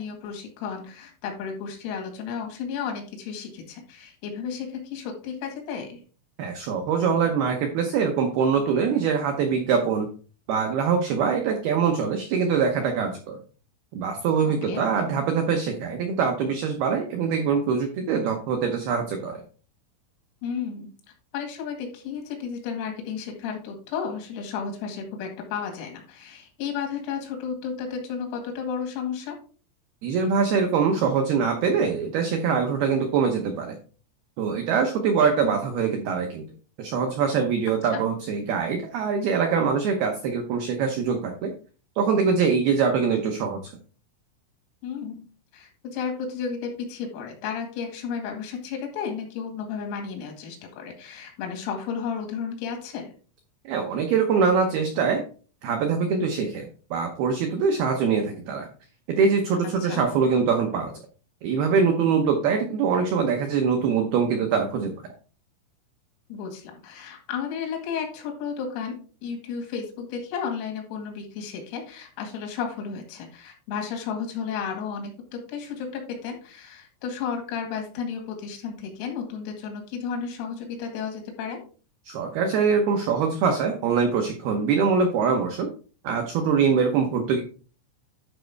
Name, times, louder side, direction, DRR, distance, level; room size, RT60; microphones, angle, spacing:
voice 1, 0.0-6.0 14.5-14.8 20.4-20.9 21.3-29.4 37.9-38.0 44.8-45.2 45.5-53.1 59.8-60.0 66.3-68.9 69.2-81.6, left 6 dB, 90° left, 3 dB, 4.7 m, -33 dB
voice 2, 6.4-10.1 10.5-13.4 13.9-19.4 30.0-33.8 34.4-36.4 36.8-41.5 42.0-43.7 53.7-55.2 55.6-58.7 59.1-60.9 61.4-64.9 82.1-85.7 86.0-87.4, right 6 dB, 85° right, 4 dB, 2.1 m, -23 dB
12.0 x 5.2 x 3.4 m, 0.39 s
omnidirectional pair, 5.9 m